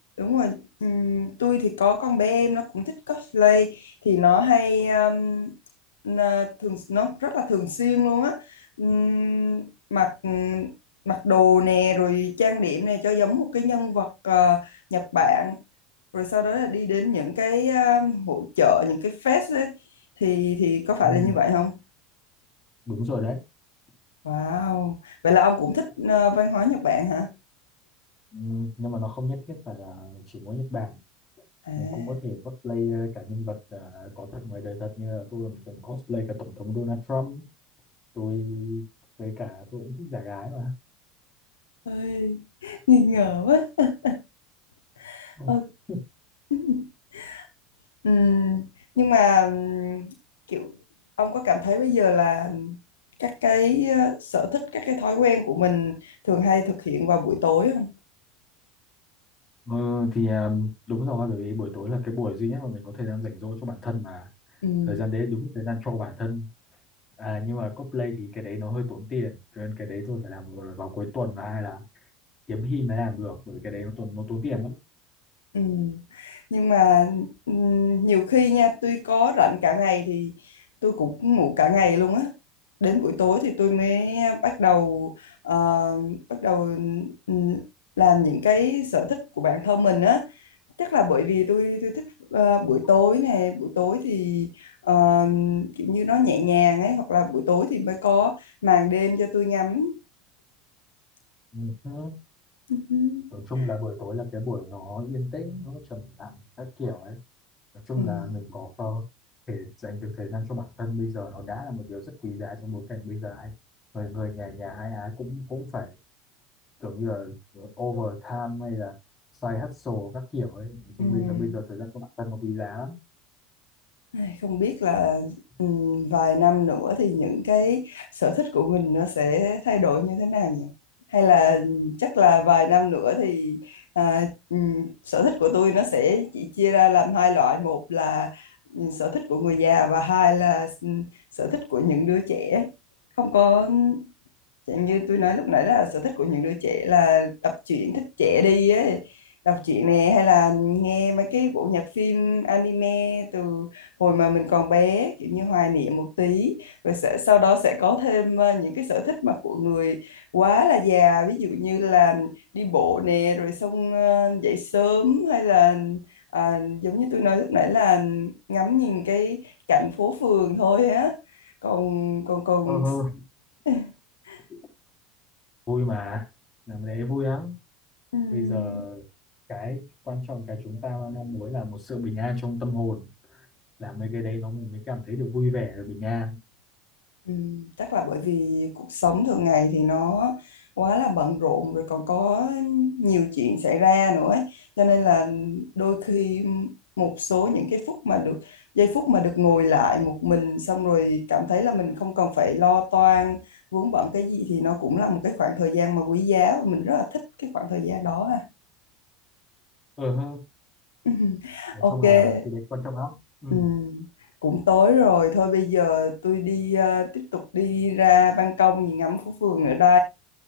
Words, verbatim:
Đúng rồi, ừm, tôi thì có con bé em nó cũng thích cosplay, thì nó hay um, nà- thường nó rất là thường xuyên luôn á. Ừm, mặc mặc đồ nè rồi trang điểm này cho giống một cái nhân vật ờ, Nhật Bản, rồi sau đó là đi đến những cái um, hội chợ, những cái fest ấy, thì thì có phải là như Ừ, vậy không? đúng rồi đấy. Wow, vậy là ông cũng thích ờ, văn hóa Nhật Bản hả? Ừ, nhưng mà nó không nhất thiết phải là chỉ mỗi Nhật Bản. Mình cũng có À, thể cosplay ờ, cả nhân vật ờ, có thật ngoài đời thật, như là tôi từng cosplay cả tổng thống Donald Trump. Tôi với cả tôi cũng thích giả gái mà. ơi, nghi ngờ quá. Ừ. Ờ, ừm, nhưng mà ừm, kiểu ông có cảm thấy bây giờ là các cái ờ, sở thích, các cái thói quen của mình thường hay thực hiện vào buổi tối không? Ờ, thì ờ, đúng rồi, bởi vì buổi tối là cái buổi duy nhất mà mình có thời gian rảnh rỗi cho bản thân mà. Thời Ừm, gian đấy đúng thời gian cho bản thân. À, nhưng mà cosplay thì cái đấy nó hơi tốn tiền, cho nên cái đấy tôi phải làm vào cuối tuần, và hay là hiếm khi mới làm được, bởi vì cái đấy nó tốn nó tốn tiền lắm. ừm. Nhưng mà ừm, nhiều khi nha, tôi có rảnh cả ngày thì tôi cũng ngủ cả ngày luôn á. Đến buổi tối thì tôi mới bắt đầu ờ, bắt đầu ừm, làm những cái sở thích của bản thân mình á. Chắc là bởi vì tôi tôi thích ờ, buổi tối nè, buổi tối thì ờ, kiểu như nó nhẹ nhàng ấy, hoặc là buổi tối thì mới có màn đêm cho tôi ngắm. Ừ. Nói chung là buổi tối là cái buổi nó yên tĩnh, nó trầm lặng các kiểu ấy. Nói chung là mình có có thể dành được thời gian cho bản thân bây giờ, nó đã là một điều rất quý giá trong bối cảnh bây giờ ấy. Người người nhà nhà ai ai cũng cũng phải kiểu như là overtime hay là side hustle các kiểu ấy. Nói chung bây giờ bây giờ thời gian cho bản thân nó quý giá lắm. Ai, không biết là ừm, vài năm nữa thì những cái sở thích của mình nó sẽ thay đổi như thế nào nhỉ? Hay là chắc là vài năm nữa thì à, ừm, sở thích của tôi nó sẽ chỉ chia ra làm hai loại, một là ừm, sở thích của người già, và hai là ừm, sở thích của những đứa trẻ. Không có, chẳng như tôi nói lúc nãy là sở thích của những đứa trẻ là đọc truyện, thích trẻ đi ấy, đọc truyện nè, hay là nghe mấy cái bộ nhạc phim anime từ hồi mà mình còn bé, kiểu như hoài niệm một tí, rồi sẽ sau đó sẽ có thêm ờ, những cái sở thích mà của người quá là già, ví dụ như là đi bộ nè, rồi xong ờ, dậy sớm, hay là à, giống như tôi nói lúc nãy là ngắm nhìn cái cảnh phố phường thôi á. Còn còn còn Ừ, vui mà, làm đấy vui lắm. Bây giờ ừm, cái quan trọng, cái chúng ta mong muốn là một sự bình an trong tâm hồn, làm mấy cái đấy nó mình mới cảm thấy được vui vẻ và bình an. ừm, chắc là bởi vì cuộc sống thường ngày thì nó quá là bận rộn, rồi còn có nhiều chuyện xảy ra nữa ấy. Cho nên là đôi khi một số những cái phút mà được giây phút mà được ngồi lại một mình, xong rồi cảm thấy là mình không cần phải lo toan vướng bận cái gì, thì nó cũng là một cái khoảng thời gian mà quý giá, và mình rất là thích cái khoảng thời gian đó à. Ừ hứ. Nói chung Ok. là cái đấy quan trọng lắm. Ừ. Ừ, cũng tối rồi, thôi bây giờ tôi đi ờ, tiếp tục đi ra ban công nhìn ngắm phố phường nữa đây.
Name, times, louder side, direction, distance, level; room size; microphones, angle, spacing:
voice 1, 0.2-5.5 6.0-10.7 11.1-15.6 16.1-19.7 20.2-21.7 24.2-27.3 31.7-32.1 41.9-44.2 45.0-45.7 46.5-46.8 47.1-47.4 48.0-48.7 49.0-50.1 50.5-50.7 51.2-52.8 53.2-57.9 64.6-65.0 75.5-80.3 80.8-82.3 82.8-87.6 88.0-90.3 90.8-98.4 98.6-100.0 102.7-103.3 108.0-108.2 121.0-121.5 124.1-130.7 131.1-138.5 138.7-141.1 141.4-142.7 143.2-144.1 144.7-149.0 149.5-166.0 166.3-171.2 171.6-172.8 173.7-173.9 174.3-174.4 178.1-178.8 187.3-203.4 203.7-208.4 211.0-212.5 213.5-214.1 214.4-220.0, left 7 dB, 80° left, 0.9 m, -22 dB
voice 2, 21.0-21.3 22.9-23.4 28.3-31.0 31.8-37.4 38.1-38.9 39.2-40.7 45.4-45.5 45.9-46.0 49.0-49.1 59.7-64.3 64.9-66.5 67.2-71.8 72.5-74.8 101.5-102.2 103.3-107.2 107.9-109.0 109.5-113.5 113.9-116.0 116.8-118.9 119.4-123.0 172.7-173.2 175.7-176.3 176.7-177.5 178.3-179.0 179.5-183.1 183.8-186.4 210.0-210.4 211.7-213.1 213.4-213.7, left 3 dB, 30° left, 3.5 m, -31 dB
12.0 x 8.1 x 2.3 m
figure-of-eight pair, 75°, 0 cm